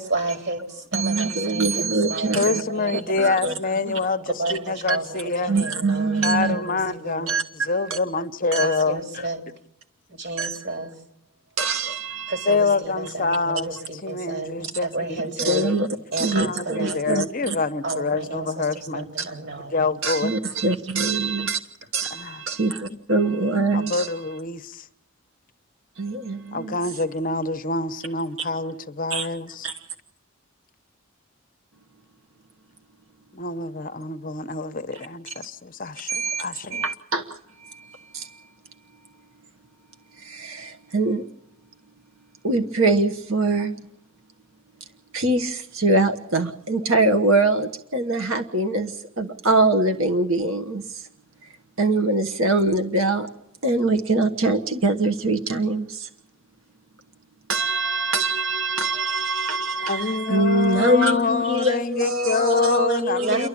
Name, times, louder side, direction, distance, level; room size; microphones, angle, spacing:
voice 1, 0.0-1.8 2.1-3.1 3.4-3.8 4.3-7.3 8.6-9.4 10.1-10.9 12.3-15.7 16.1-17.2 17.8-19.9 63.2-63.5, right 2 dB, 50° right, 3.8 m, -31 dB
voice 2, 0.9-2.6 2.9-3.5 4.9-5.0 5.5-6.6 7.3-7.4 7.9-8.0 8.5-8.8 10.4-10.5 11.6-12.5 15.4-15.9 16.2-17.6 19.2-19.3 20.0-21.6 21.9-24.1 26.0-26.7 29.1-29.3 29.6-29.7 35.3-35.4 36.1-36.4 36.7-38.4 40.2-41.2 42.4-43.9 45.1-51.1 51.8-53.3 53.6-56.1 57.5-63.5, right 2 dB, 70° right, 1.3 m, -23 dB
voice 3, 2.3-5.5 6.2-7.3 7.6-9.0 12.5-15.8 16.4-19.1 19.7-20.3 22.1-22.4 22.9-23.0 23.7-24.8 26.5-29.7 33.3-36.9 59.8-63.5, left 3 dB, 40° left, 0.9 m, -26 dB
29.5 x 12.0 x 8.5 m
head